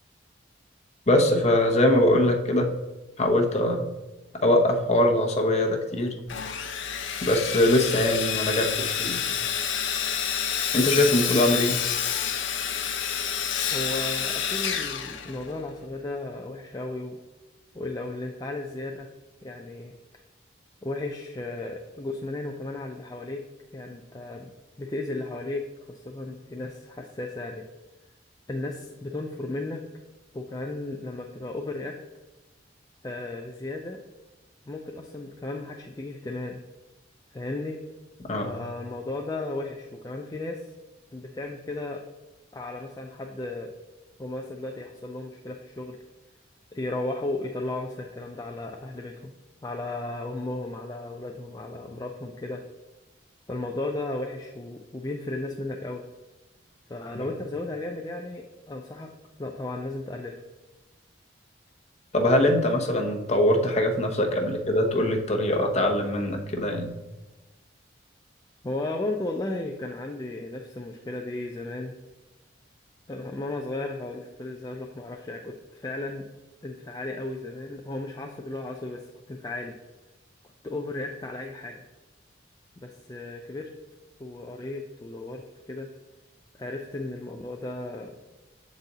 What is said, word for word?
بس فزي ما بقول لك كده، حاولت أوقف حوار العصبية ده كتير، بس لسه يعني ما نجحتش فيه. أنت شايف المفروض أعمل إيه؟ هو أكيد الموضوع العصبية ده وحش أوي، وال- أو الانفعال الزيادة يعني وحش، آه، جسمانيا وكمان على اللي حواليك. يعني أنت بتأذي اللي حواليك، خاصة في ناس حساسة. يعني الناس بتنفر منك، وكمان لما بتبقى أوفر رياكت زيادة، ممكن أصلا كمان محدش يديك اهتمام. فاهمني؟ آه. فالموضوع ده وحش. وكمان في ناس بتعمل كده على مثلا حد، هما مثلا دلوقتي يحصل لهم مشكلة في الشغل، يروحوا يطلعوا مثلا الكلام ده على أهل بيتهم، على أمهم، على أولادهم، على مراتهم كده. فالموضوع ده وحش و- وبينفر الناس منك أوي. فلو أنت مزودها جامد يعني أنصحك لا طبعا لازم تقللها. طب هل أنت مثلا طورت حاجة في نفسك قبل كده؟ تقول لي الطريقة أتعلم منك كده يعني. هو برضه والله كان عندي نفس المشكلة دي زمان. ماما صغير، هو مش فضل زي ما معرفش يعني، كنت فعلا انفعالي أوي زمان. هو مش عصبي اللي هو عصبي، بس كنت انفعالي، كنت اوفر رياكت على أي حاجة. بس آه، كبرت وقريت ودورت كده، عرفت إن الموضوع ده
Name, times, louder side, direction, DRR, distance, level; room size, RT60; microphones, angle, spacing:
voice 1, 1.1-2.7 3.2-3.9 4.4-6.1 7.2-9.2 10.7-11.8 38.3-38.5 57.1-57.3 62.1-66.9, left 1 dB, 35° left, 2 dB, 0.8 m, -22 dB
Sawing, 6.3-15.8, left 8 dB, 85° left, 0.6 m, -28 dB
voice 2, 13.7-17.2 17.7-19.1 19.4-19.9 20.8-23.4 23.7-24.5 24.8-27.7 28.5-29.8 30.3-31.9 33.0-34.0 34.7-36.6 37.3-37.8 38.4-40.7 41.1-42.0 42.5-43.7 44.2-46.0 46.7-49.3 49.6-52.6 53.5-56.0 56.9-59.1 59.4-60.4 68.6-71.9 73.1-76.3 76.6-79.7 80.6-81.9 82.8-83.7 84.2-85.4 85.7-85.9 86.6-88.2, left 2 dB, 20° left, 2 dB, 0.4 m, -34 dB
7.1 x 4.1 x 3.9 m, 1.1 s
head